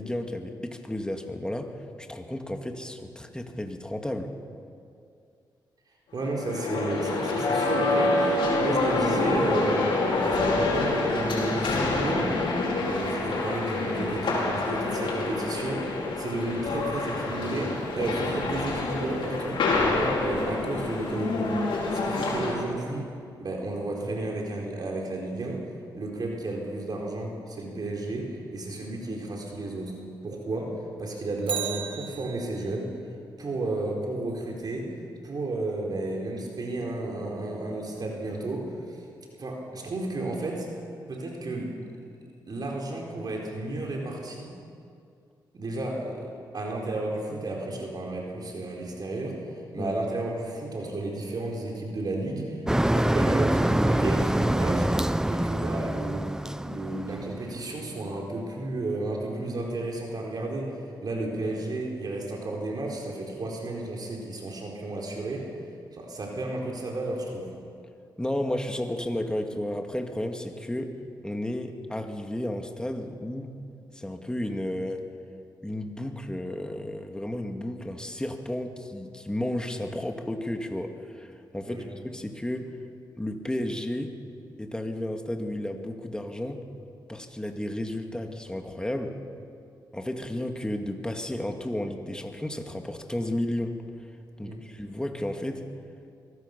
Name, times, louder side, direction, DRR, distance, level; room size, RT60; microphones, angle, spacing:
voice 1, 0.0-1.7 2.0-4.3 49.8-49.9 68.2-70.9 71.2-73.5 73.9-75.0 75.6-82.7 83.2-84.2 84.6-86.6 87.1-89.2 89.9-93.8 94.4-95.6, left 1 dB, 10° left, 4 dB, 2.1 m, -32 dB
voice 2, 6.1-9.9 10.2-12.3 12.8-15.9 16.2-21.5 21.9-23.1 23.4-25.7 25.9-30.0 30.2-32.9 33.4-39.0 39.4-40.7 41.1-41.7 42.4-44.5 45.5-49.4 49.7-55.0 55.3-56.3 56.6-65.5 65.9-67.5 81.6-81.9 94.4-94.6, right 2 dB, 55° right, -1 dB, 4.5 m, -32 dB
sound 1, 6.2-22.5, left 2 dB, 85° left, 4.8 m, -27 dB
Bicycle, 31.4-32.8 41.1-41.2, right 8 dB, 85° right, 1.3 m, -35 dB
Motor vehicle (road), 52.7-57.6, right 1 dB, 5° right, 0.6 m, -25 dB
23.5 x 17.0 x 6.8 m, 2.4 s
cardioid pair, 75°, 8 cm